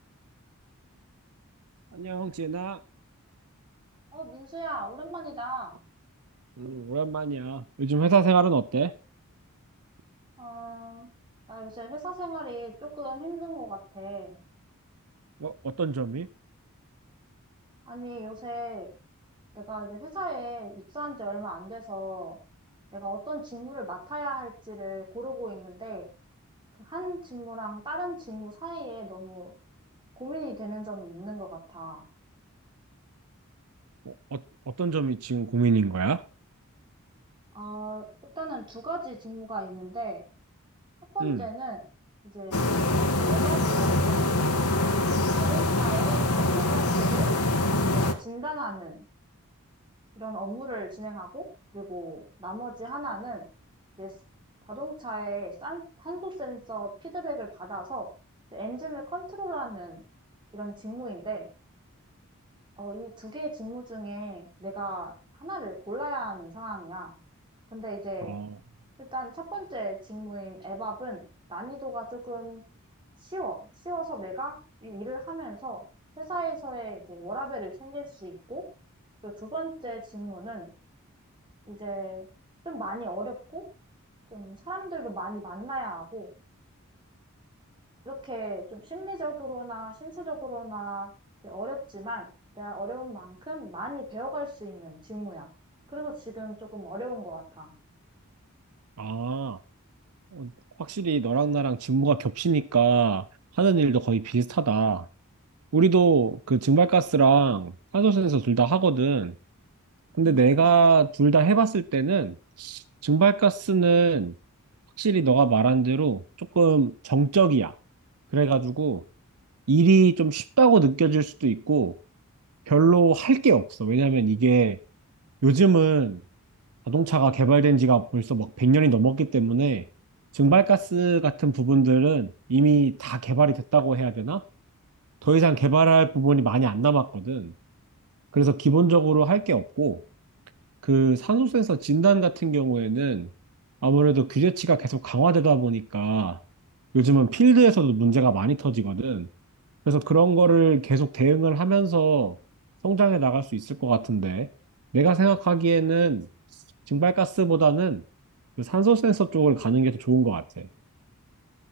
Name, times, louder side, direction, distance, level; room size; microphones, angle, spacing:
voice 1, 1.9-2.8 6.6-8.9 15.4-16.3 34.1-34.4 34.8-36.2 41.2-41.4 68.3-68.5 99.0-99.6 100.3-100.5 100.8-103.2 103.6-105.0 105.7-109.3 110.2-114.3 115.0-117.7 118.3-119.0 119.7-121.9 122.7-124.8 125.4-126.2 126.9-129.8 130.3-134.4 135.2-137.5 138.3-140.0 140.8-143.3 143.8-146.4 146.9-149.3 149.9-152.4 152.8-154.5 154.9-156.3 156.9-158.0 158.6-160.7, right 5 dB, 85° right, 0.6 m, -21 dB
voice 2, 4.1-5.8 10.4-11.1 11.5-14.4 17.9-18.9 19.5-22.4 22.9-26.1 26.8-29.6 30.2-32.1 37.5-40.2 41.1-41.8 42.2-42.8 43.3-44.2 45.3-47.3 47.9-49.0 50.2-51.5 51.7-53.4 54.0-54.2 54.7-58.1 58.5-60.0 60.5-61.5 62.8-65.1 65.4-67.1 67.7-68.4 69.0-72.7 73.2-75.8 76.2-78.7 79.2-80.7 81.6-82.3 82.6-83.7 84.3-86.3 88.0-91.1 91.4-92.3 92.5-95.5 95.9-97.7, right 1 dB, 20° right, 4.6 m, -36 dB
sound 1, 42.5-48.1, left 2 dB, 85° left, 2.2 m, -24 dB
14.5 x 9.8 x 4.5 m
head